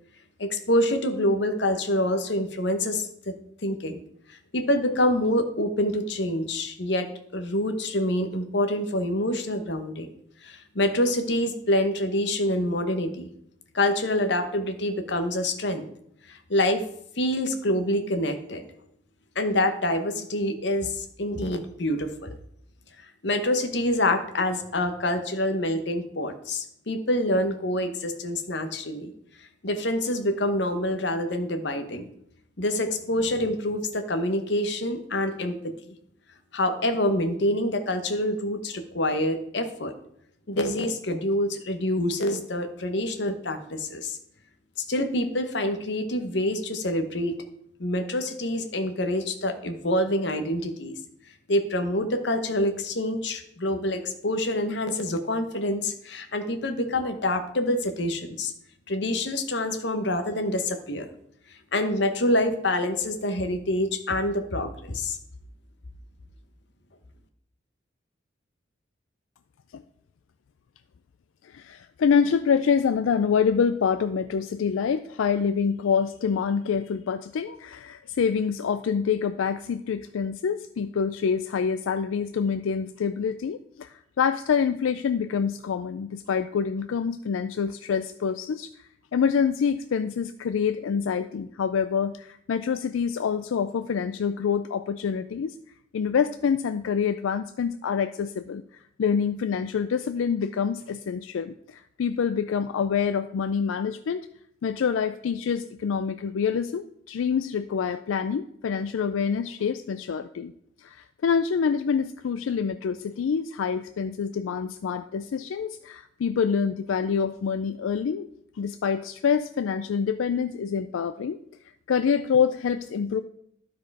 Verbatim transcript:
Exposure to global culture also influences the thinking. People become more open to change, yet roots remain important for emotional grounding. Metro cities blend tradition and modernity. Cultural adaptability becomes a strength. Life feels globally connected, and that diversity is indeed beautiful. Metro cities act as a cultural melting pots. People learn coexistence naturally. Differences become normal rather than dividing. This exposure improves the communication and empathy. However, maintaining the cultural roots require effort. Busy schedules reduces the traditional practices. Still, people find creative ways to celebrate. Metro cities encourage the evolving identities. They promote the cultural exchange, global exposure enhances the confidence, and people become adaptable citizens. Traditions transform rather than disappear, and metro life balances the heritage and the progress. Financial pressure is another unavoidable part of metro city life. High living costs demand careful budgeting. Savings often take a backseat to expenses. People chase higher salaries to maintain stability. Lifestyle inflation becomes common. Despite good incomes, financial stress persists. Emergency expenses create anxiety. However, metro cities also offer financial growth opportunities. Investments and career advancements are accessible. Learning financial discipline becomes essential. People become aware of money management. Metro life teaches economic realism. Dreams require planning. Financial awareness shapes maturity. Financial management is crucial in metro cities. High expenses demand smart decisions. People learn the value of money early. Despite stress, financial independence is empowering. Career growth helps improve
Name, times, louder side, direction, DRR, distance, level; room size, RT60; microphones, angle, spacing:
voice 1, 0.4-3.3 3.6-4.0 4.3-10.1 10.4-13.3 13.7-15.9 16.3-16.8 17.2-18.6 19.3-22.3 23.2-29.1 29.6-32.1 32.6-35.9 36.5-39.9 40.5-44.2 44.9-47.4 47.8-50.9 51.5-58.5 58.9-61.1 61.7-65.2, left 1 dB, 65° left, 7 dB, 1.0 m, -26 dB
voice 2, 71.4-88.7 89.1-95.6 95.9-104.2 104.6-110.5 110.8-118.3 118.6-121.4 121.9-123.2, left 6 dB, 90° left, 10 dB, 0.4 m, -26 dB
12.5 x 4.7 x 4.7 m, 0.72 s
head